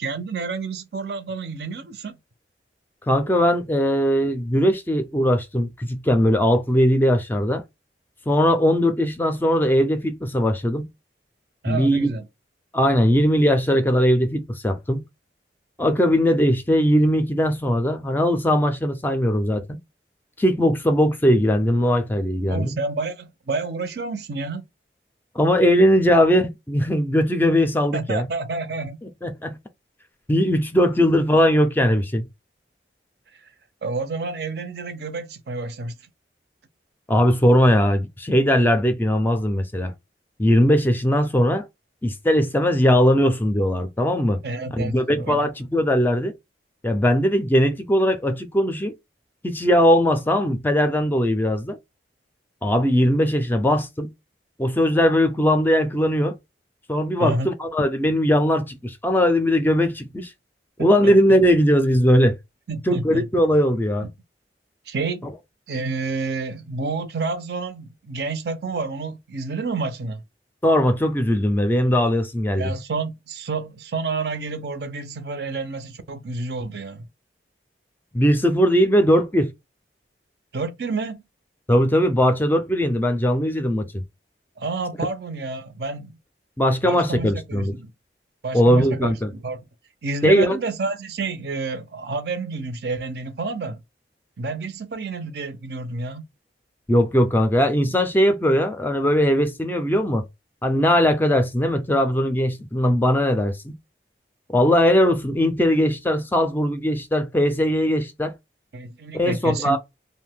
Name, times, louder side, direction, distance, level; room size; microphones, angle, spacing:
voice 1, 0.0-2.2 11.6-12.2 22.5-24.6 27.9-29.0 31.0-31.1 33.3-33.5 33.8-36.0 44.4-45.5 57.2-57.5 59.8-59.9 60.8-61.4 62.7-63.3 64.0-64.1 64.9-65.3 65.7-70.2 72.5-77.1 80.5-81.2 84.6-86.2 86.8-87.9 88.4-89.6 90.0-93.8 94.4-96.2 108.7-109.8, right 3 dB, 65° right, 0.5 m, -29 dB
voice 2, 3.1-7.6 8.3-10.9 11.7-12.1 12.7-15.0 15.8-19.8 20.4-22.7 25.4-28.3 29.2-29.6 30.3-32.3 37.1-39.9 40.4-41.7 42.0-44.4 44.7-46.3 46.8-48.9 49.4-51.8 52.6-54.1 54.6-56.4 56.9-60.3 60.8-62.4 62.9-64.1 70.6-72.7 78.1-79.5 81.7-84.0 86.6-87.7 88.5-89.3 90.2-90.6 96.9-100.2 100.6-103.8 104.5-108.3 109.1-109.8, equal, 10° left, 0.4 m, -19 dB
2.5 x 2.1 x 3.3 m
head